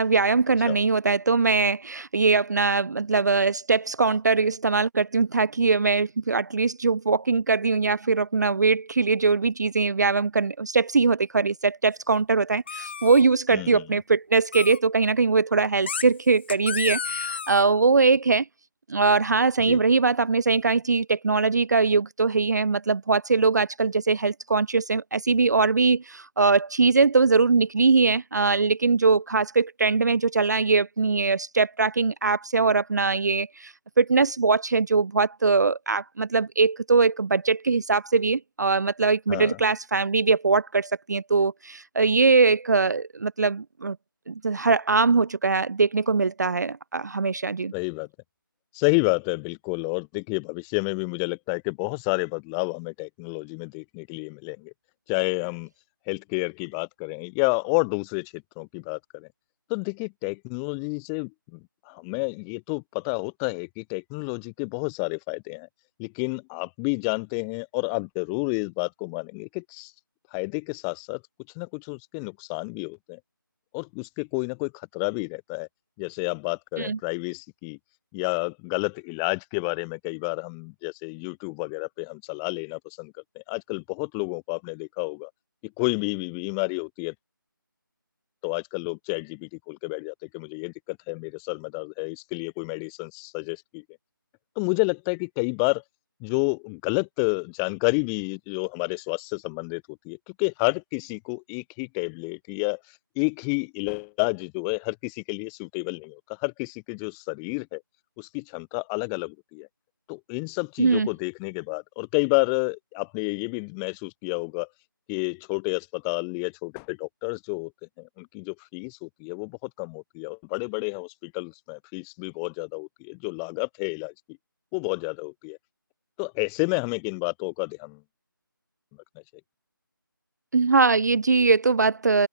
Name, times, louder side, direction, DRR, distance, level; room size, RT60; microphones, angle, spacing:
voice 1, 0.0-18.5 18.9-44.0 44.3-47.7 76.8-77.0 110.8-111.1 130.5-132.3, right 4 dB, 50° right, 0.4 m, -22 dB
sound 1, 12.7-13.2 14.5-14.8 15.9-16.1 16.5-17.6, left 6 dB, 30° left, 1.2 m, -32 dB
voice 2, 13.5-13.8 19.7-19.8 39.3-39.6 47.7-48.1 48.7-54.7 55.1-55.7 56.1-59.3 59.7-65.7 66.0-69.9 70.3-71.2 71.6-73.2 73.7-75.7 76.0-77.8 78.1-85.3 85.8-87.1 88.4-93.8 94.6-95.8 96.2-102.8 103.2-107.8 108.2-109.7 110.1-114.7 115.1-117.7 118.0-124.1 124.7-125.6 126.2-128.0, left 40 dB or more, 10° left, 1.8 m, -30 dB
open air
figure-of-eight pair, 165°, 12 cm